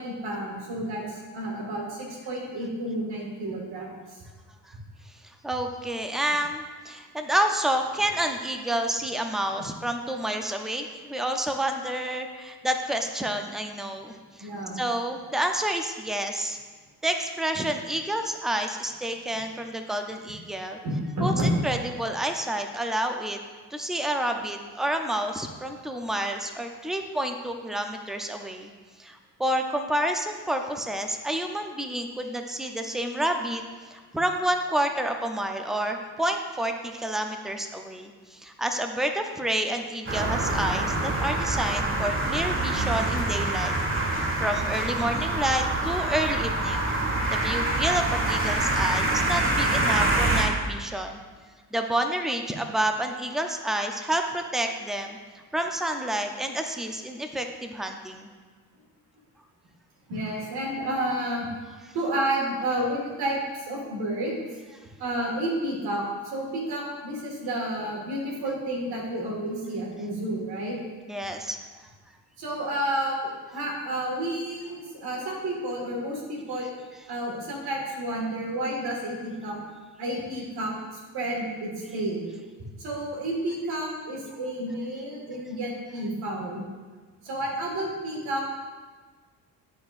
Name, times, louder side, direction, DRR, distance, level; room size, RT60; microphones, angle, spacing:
voice 1, 0.0-4.2 14.4-14.8 20.8-21.5 60.1-61.5 61.9-64.4 65.0-70.7 72.4-76.7 77.1-79.6 80.0-80.7 81.1-82.3 82.8-86.6 87.2-88.4, right 1 dB, 75° right, -2 dB, 2.1 m, -30 dB
voice 2, 5.4-14.5 14.7-16.6 17.0-20.8 21.2-23.4 23.7-28.7 29.0-43.7 44.2-46.9 47.3-51.2 51.7-55.2 55.5-58.3 71.1-71.6, right 1 dB, ahead, 4 dB, 0.6 m, -29 dB
sound 1, 40.1-50.4, right 2 dB, 30° right, 1.5 m, -26 dB
11.0 x 4.4 x 2.6 m, 1.4 s
cardioid pair, 80°, 39 cm